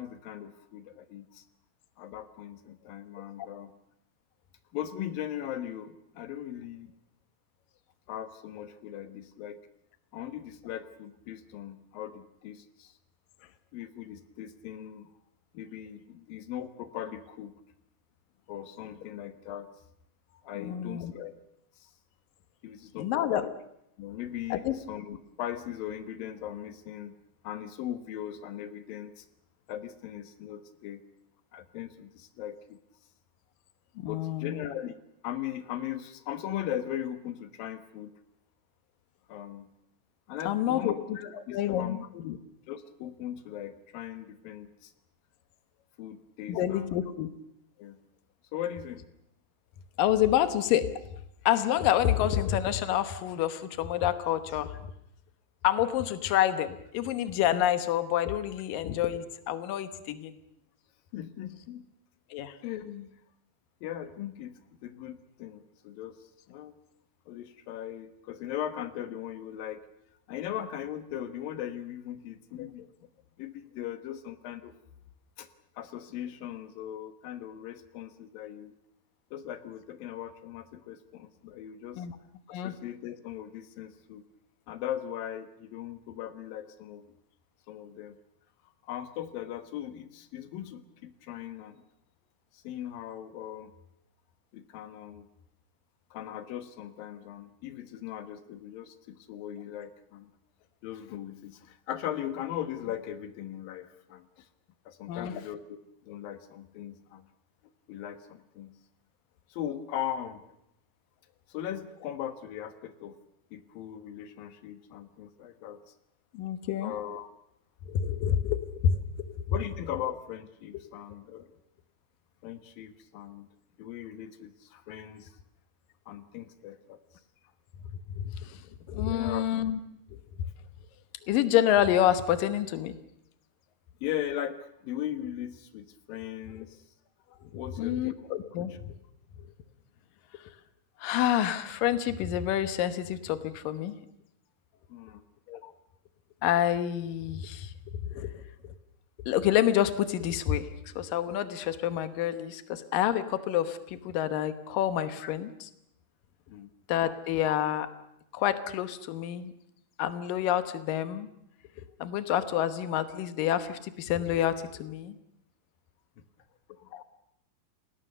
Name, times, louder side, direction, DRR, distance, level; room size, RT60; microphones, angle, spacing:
voice 1, 0.0-1.4 2.0-3.7 4.7-6.9 8.1-9.6 10.1-13.0 13.7-15.1 15.5-17.5 18.5-19.7 20.3-21.3 21.8-21.9 22.6-23.5 24.0-27.2 27.4-29.3 29.7-31.0 31.5-32.8 34.1-34.9 35.2-38.1 39.3-39.7 40.3-42.1 42.7-44.9 46.0-47.1 47.8-48.0 48.5-49.0 61.1-61.9 62.6-63.2 63.8-66.2 66.5-66.7 67.3-69.8 70.3-72.9 73.4-74.7 75.4-75.5 75.8-78.7 79.3-82.0 82.5-84.2 84.7-87.1 87.7-88.2 88.6-91.8 92.5-93.7 94.5-95.3 96.1-100.3 100.8-104.5 104.9-105.8 106.0-107.3 107.9-108.7 109.5-110.4 111.5-113.2 113.5-115.9 116.8-117.3 119.5-121.5 122.4-123.5 123.8-125.4 126.1-127.0 129.1-129.5 134.0-136.8 137.3-138.3 144.9-145.2 155.2-155.3 156.5-156.7, left 11 dB, 65° left, 10 dB, 2.3 m, -39 dB
voice 2, 20.6-21.1 23.0-23.5 24.5-24.8 34.0-34.7 40.5-40.9 41.5-42.4 46.5-47.3 50.0-50.9 51.5-54.8 55.6-60.3 62.3-62.6 72.6-72.7 82.0-82.2 82.5-82.7 105.1-105.3 116.3-116.9 117.9-119.0 119.4-119.5 128.1-128.6 128.9-129.8 131.3-133.0 137.8-138.9 140.3-140.5 141.0-143.9 145.5-145.7 146.4-148.4 149.3-155.7 156.9-157.9 158.3-159.5 160.0-161.3 162.0-165.2 166.9-167.0, left 11 dB, 85° left, 11 dB, 1.9 m, -28 dB
29.5 x 20.0 x 6.8 m, 0.79 s
omnidirectional pair, 5.7 m